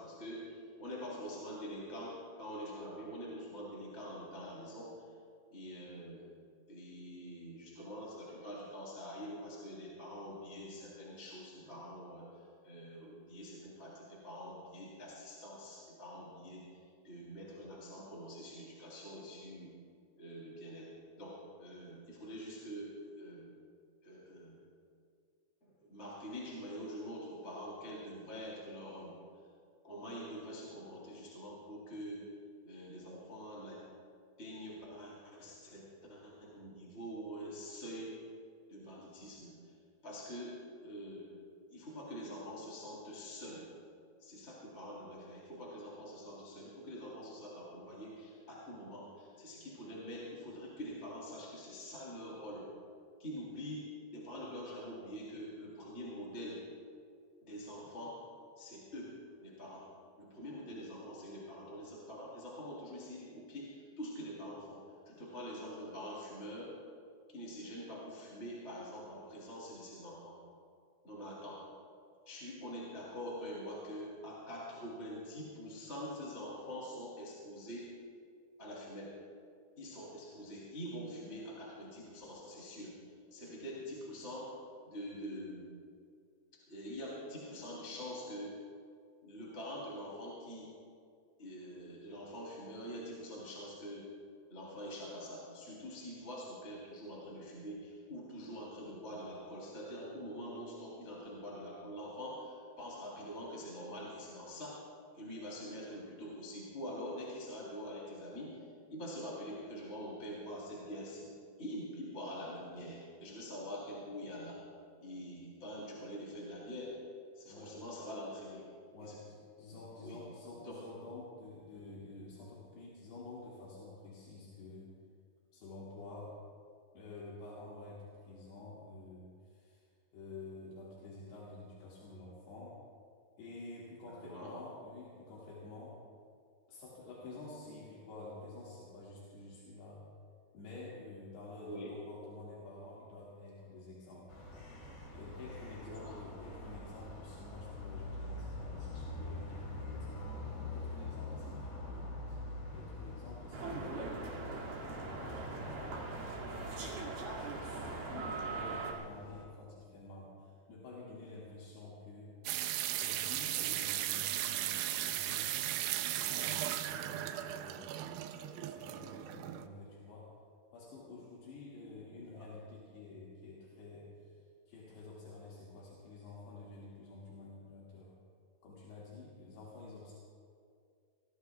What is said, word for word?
Parce qu'on n'est pas forcément délinquant quand on est dans la rue, on est souvent délinquant en étant à la maison. Et, euh, et justement, la plupart du temps, ça arrive parce que les parents ont oublié certaines choses, les parents ont euh, oublié certaines pratiques, les parents ont oublié l'assistance, les parents ont oublié de mettre un accent prononcé sur l'éducation et sur euh, le bien-être. Donc, euh, il faudrait juste que euh, euh, marteler d'une manière ou d'une autre aux parents quels devraient être leurs, comment ils devraient se comporter justement pour que euh, les enfants n'atteignent pas un certain niveau ou un seuil de banditisme. Parce que euh, il ne faut pas que les enfants se sentent seuls. C'est ça que les parents devraient faire. Il ne faut pas que les enfants se sentent seuls. Il faut que les enfants se sentent accompagnés à tout moment. C'est ce qu'il faudrait mettre. Il faudrait que les parents sachent que c'est ça leur rôle. Qu'ils n'oublient, les parents ne doivent jamais oublier que le premier modèle des enfants, c'est eux, les parents. Le premier modèle des enfants, c'est les parents. Donc les, parents, les enfants vont toujours essayer de copier tout ce que les parents font. Je te prends l'exemple d'un parent fumeur qui ne se gêne pas pour fumer, par exemple, en présence de ses enfants. Non, mais attends, je suis, on est d'accord, toi et moi, qu'à quatre-vingt-dix pour cent de ces enfants sont exposés à la fumette. Ils sont exposés, ils vont fumer à quatre-vingt-dix pour cent, c'est sûr. C'est peut-être dix pour cent de, de, de. Il y a dix pour cent de chances que le parent de l'enfant qui. Euh, de l'enfant fumeur, il y a dix pour cent de chances que l'enfant échappe à ça. Surtout s'il voit son père toujours en train de fumer ou toujours en train de boire de l'alcool. C'est-à-dire qu'au moment où il est en train de boire de l'alcool, l'enfant pense rapidement que c'est normal et c'est dans ça que lui va se mettre le plus tôt possible. Ou alors, dès qu'il sera dehors avec ses amis, il va se rappeler que je vois mon père boire cette bière-ci. Il, il boira la même bière. Et je veux savoir quel goût il y a là. Et quand tu parlais des fêtes de la bière, forcément ça va l'entraîner. Ouais, disons, oui. disons, disons, donc de, de, de s'entretenir, disons donc de façon précise que, selon toi, euh, le parent doit être présent euh, euh, dans toutes les étapes de l'éducation de l'enfant. Et plus concrètement, oui, plus concrètement, ça, la présence signifie quoi? La présence, c'est pas juste que je suis là. Mais euh, dans le oui. comportement des parents, ils doivent être des exemples. Peut-être un exemple, peut-être un exemple aussi, moi je peux ne pas lui donner l'impression que aujourd'hui, euh, une réalité qui est, qui est très, qui est très observée, c'est quoi? C'est que les enfants deviennent de plus en plus manipulateurs. Comme tu l'as dit, les enfants, ils ont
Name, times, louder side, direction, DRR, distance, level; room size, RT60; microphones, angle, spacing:
voice 1, 0.0-5.1 5.5-6.3 6.7-19.7 20.2-20.9 21.1-23.5 24.0-24.6 25.6-29.2 29.8-32.2 32.6-33.9 34.4-38.2 38.7-39.7 40.0-41.3 41.7-43.7 44.2-52.7 53.2-53.8 54.1-56.6 57.4-58.2 58.6-59.1 59.4-59.9 60.2-66.7 67.3-70.4 71.0-71.7 72.2-77.9 78.6-79.1 79.8-82.9 83.3-84.6 84.9-85.7 86.7-88.5 89.2-90.7 91.4-94.1 94.5-104.8 105.1-111.3 111.6-114.6 115.0-117.0 117.3-118.6 119.0-119.2 119.7-120.2 120.6-120.7 134.0-134.5 141.7-141.9 145.8-146.2 151.9-152.0 158.2-158.4 172.3-172.5, equal, 15° left, -6 dB, 3.4 m, -45 dB
voice 2, 117.5-117.8 118.9-124.9 125.5-126.4 126.9-129.9 130.1-132.8 133.4-136.0 136.7-140.0 140.5-144.4 145.1-150.4 150.7-152.1 152.7-154.2 154.9-156.8 157.6-162.4 162.9-165.6 166.3-170.3 170.7-174.4 174.7-178.2 178.6-180.1, left 3 dB, 75° left, -6 dB, 4.2 m, -50 dB
sound 1, 144.3-159.4, left 2 dB, 60° left, 4.9 m, -45 dB
sound 2, 153.5-158.9, right 3 dB, 65° right, 4.2 m, -41 dB
sound 3, 162.5-169.7, right 13 dB, 85° right, 2.8 m, -36 dB
26.5 x 21.0 x 2.4 m, 2.3 s
omnidirectional pair, 4.8 m